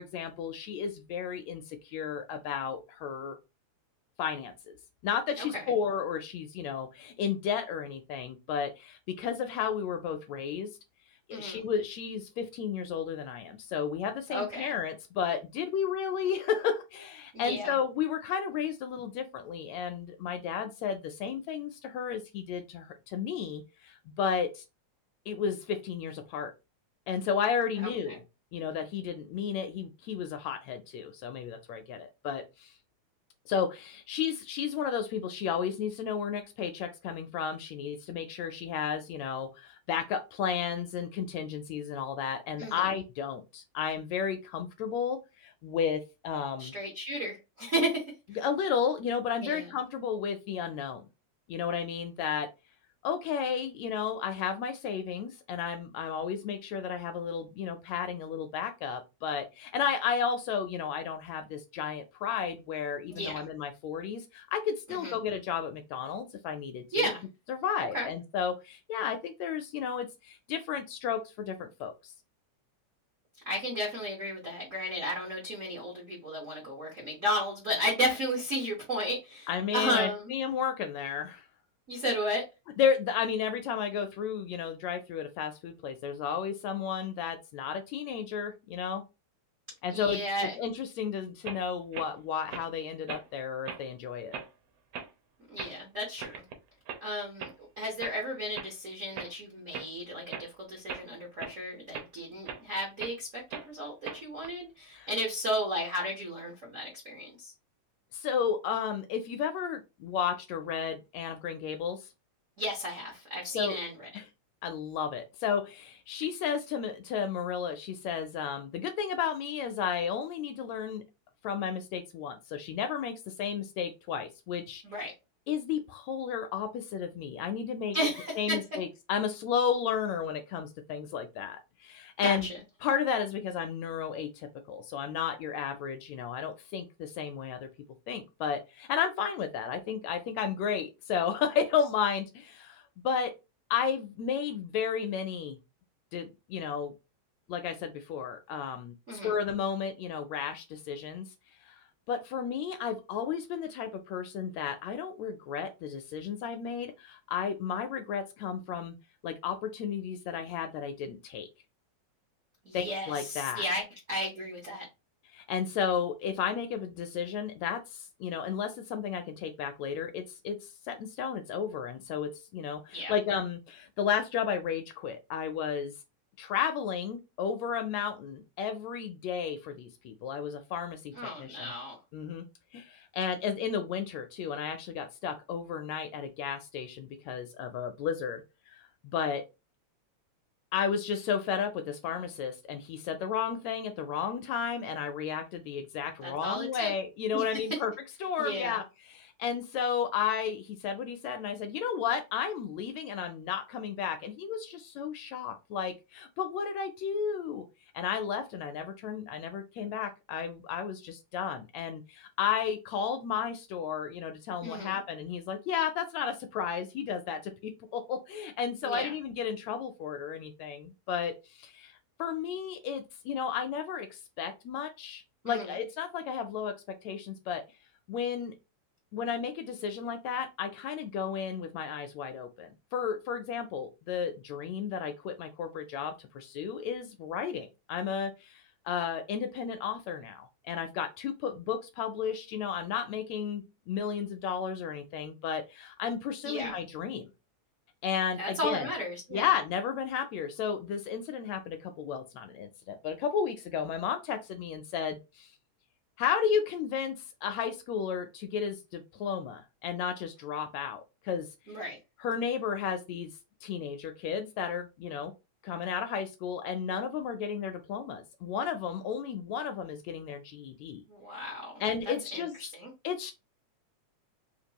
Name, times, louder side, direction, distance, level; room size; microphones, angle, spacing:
voice 1, 0.0-3.4 4.2-4.7 5.0-10.7 11.3-24.6 25.3-26.5 27.1-28.2 28.5-32.7 33.5-46.7 48.4-51.1 51.5-52.5 53.0-67.1 67.5-72.1 79.5-81.4 82.8-89.0 89.8-94.3 104.9-105.1 108.1-112.1 113.5-113.8 114.1-114.2 114.6-121.0 121.4-124.8 125.5-128.0 128.4-132.5 132.8-137.7 138.1-143.3 143.7-145.6 146.1-146.9 147.5-151.3 151.7-151.8 152.1-159.0 159.2-161.5 162.7-163.6 165.3-170.6 170.9-175.9 176.4-181.7 182.1-182.4 182.7-188.9 189.1-189.4 190.7-197.9 198.2-207.7 207.9-226.7 227.0-227.6 228.1-228.5 229.1-247.3 248.0-248.9 249.3-255.5 256.2-261.5 262.2-263.3 263.6-265.3 265.6-271.0 271.8-272.6 273.0-273.3, left 7 dB, 80° left, 1.6 m, -33 dB
voice 2, 11.3-11.6 14.3-14.7 17.3-17.7 42.6-42.9 46.6-48.0 49.4-49.7 63.1-63.4 64.9-65.1 66.9-67.2 67.9-68.1 73.5-80.3 81.9-82.4 89.9-90.5 95.5-96.4 97.0-97.5 97.8-103.4 103.7-107.5 112.6-113.9 124.8-125.1 127.9-128.6 132.2-132.5 149.1-149.3 162.6-164.8 172.9-173.1 181.1-182.0 196.2-196.9 197.3-197.4 198.4-198.8 214.6-215.0 218.8-219.1 225.4-225.7 246.4-246.8 248.4-249.5 261.7-262.0 271.1-271.7 272.3-272.4 272.7-272.9, equal, 90° right, 0.7 m, -33 dB
sound 1, 91.4-91.6 91.9-92.1 92.5-92.6 93.1-93.3 93.7-93.8 94.3-94.5 94.9-95.1 95.6-95.7 96.2-96.5 96.9-97.0 97.4-97.5 98.0-98.1 98.5-98.7 99.1-99.3 99.7-99.9 100.3-100.5 100.9-101.0 101.4-101.5 101.9-102.1 102.5-102.6 103.0-103.1 103.5-103.7 104.0-104.5, right 6 dB, 70° right, 1.5 m, -39 dB
5.2 x 2.3 x 2.9 m
omnidirectional pair, 3.4 m